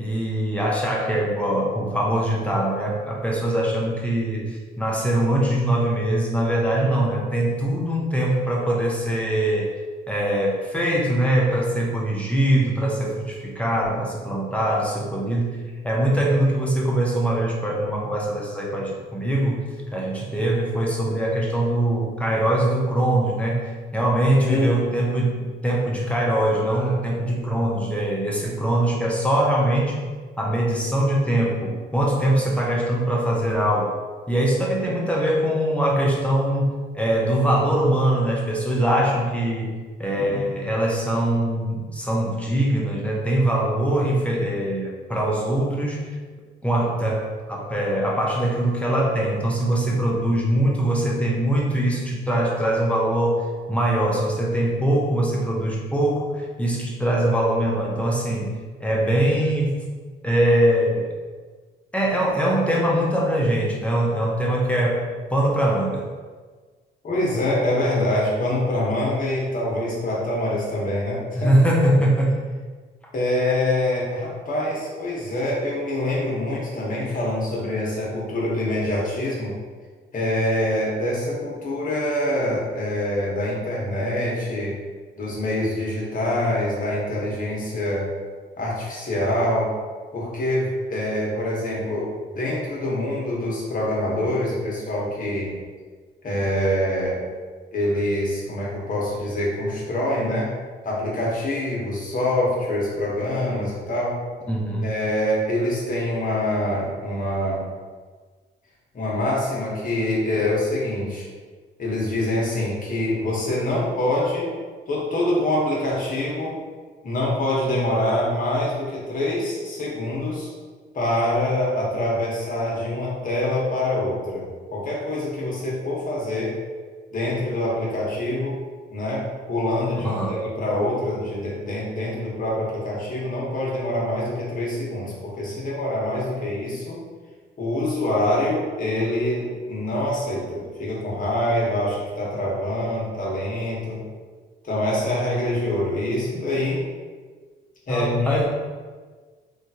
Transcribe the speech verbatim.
e achar que é igual o famoso ditado, né? A pessoas achando que nasceram antes de nove meses, na verdade não, né? Tem tudo um tempo para poder ser é, feito, né? Para ser corrigido, para ser frutificado, para ser plantado, ser colhido. É muito aquilo que você conversou uma vez, uma conversa dessas aí com a gente- comigo, que a gente teve, foi sobre a questão do Kairos e do Cronos, né? Realmente viver o Sim, tempo, tempo de Kairos, não o tempo de Cronos. É, esse Cronos que é só realmente a medição de tempo, quanto tempo você está gastando para fazer algo. E aí isso também tem muito a ver com a questão é, do valor humano, né? As pessoas acham que é, elas são, são dignas, né? Têm valor para os outros com a, a, é, a partir daquilo que ela tem. Então, se você produz muito, você tem muito, e isso te traz, traz um valor maior. Se você tem pouco, você produz pouco, isso te traz um valor menor. Então, assim, é bem. É, é, é um é um tema muito abrangente, né? É um, é um tema que é pano para manga. pois é, é verdade. Pano para manga e talvez para tâmaras também, né? É, rapaz, pois é, eu me lembro muito também, falando sobre essa cultura do imediatismo, é, dessa cultura é, da internet, dos meios digitais, da inteligência artificial, porque, é, por exemplo, dentro do mundo dos programadores, o pessoal que é, eles, como é que eu posso dizer, constroem, né, aplicativos, softwares, programas e tal, Uhum. é, eles têm uma, uma uma máxima que é o seguinte: eles dizem assim, que você não pode, to- todo bom aplicativo não pode demorar mais do que três segundos para atravessar de uma tela para outra. Qualquer coisa que você for fazer dentro do aplicativo, né, pulando de uma tela Aham. para outra de, de- de- dentro do próprio aplicativo, não pode demorar mais do que três segundos, porque se demorar mais do que isso, o usuário, ele não aceita, fica com raiva, acha que está travando, está lento. Então, essa é a regra de ouro. E isso daí é, Não, aí,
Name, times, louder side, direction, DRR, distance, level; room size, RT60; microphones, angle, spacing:
voice 1, 0.0-9.7 10.1-15.6 15.8-19.6 19.9-30.0 30.4-33.9 34.3-39.7 40.0-46.1 46.6-59.9 60.2-61.1 61.9-66.1 71.3-72.4 104.5-104.9 130.0-130.4 147.9-148.5, right 1 dB, 5° left, -4 dB, 0.6 m, -22 dB
voice 2, 24.4-24.7 67.0-71.5 73.1-79.5 80.1-84.8 85.2-88.1 88.6-89.7 90.1-95.5 96.2-97.2 97.7-100.5 100.8-104.1 104.8-107.6 108.9-111.2 111.8-114.5 114.9-116.6 117.0-120.5 120.9-126.5 127.1-128.6 128.9-137.0 137.6-144.0 144.6-146.8 147.9-148.5, left 1 dB, 45° left, -4 dB, 1.0 m, -25 dB
3.1 x 2.3 x 2.7 m, 1.5 s
cardioid pair, 90°, 20 cm